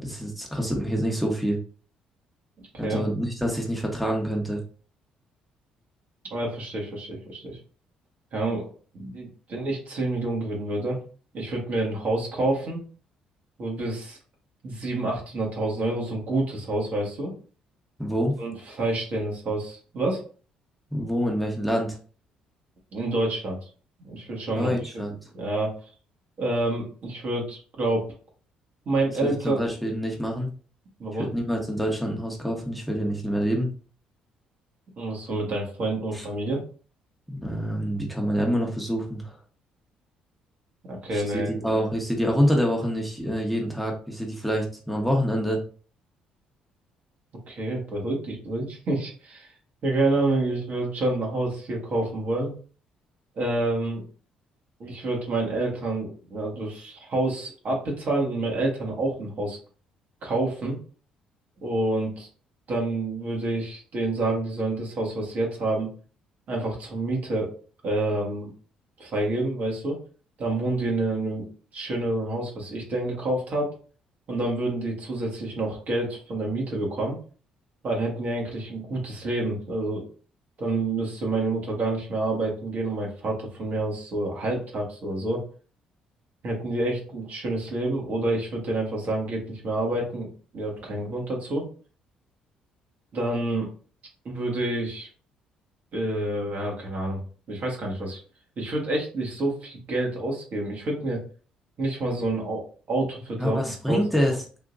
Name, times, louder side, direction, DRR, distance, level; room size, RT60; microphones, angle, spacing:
voice 1, 0.0-1.6 2.8-4.6 18.0-18.3 20.9-22.0 24.6-25.1 29.2-30.5 31.2-33.7 36.1-36.3 37.3-39.3 41.1-45.6 103.4-104.4, equal, ahead, 0 dB, 1.1 m, -26 dB
voice 2, 6.3-7.6 8.3-8.7 8.9-11.0 11.3-12.8 13.6-14.2 14.6-17.3 18.1-20.2 22.9-23.7 24.0-25.0 25.3-25.7 26.4-28.1 28.8-29.6 31.0-31.3 35.0-36.6 40.8-41.6 47.5-49.5 49.8-52.5 53.4-54.0 54.8-59.6 60.2-60.8 61.6-62.3 62.7-65.9 66.5-67.5 67.8-68.5 69.0-70.0 70.4-71.5 71.7-73.7 74.3-77.2 77.8-80.1 80.6-85.4 86.4-90.3 90.5-91.6 93.1-93.7 94.2-95.1 95.9-97.2 97.5-98.2 98.6-101.2 101.8-102.6 102.9-103.6 103.9-104.0, right 2 dB, 55° right, -1 dB, 1.5 m, -28 dB
3.8 x 2.8 x 2.6 m, 0.40 s
hypercardioid pair, 50°, 3 cm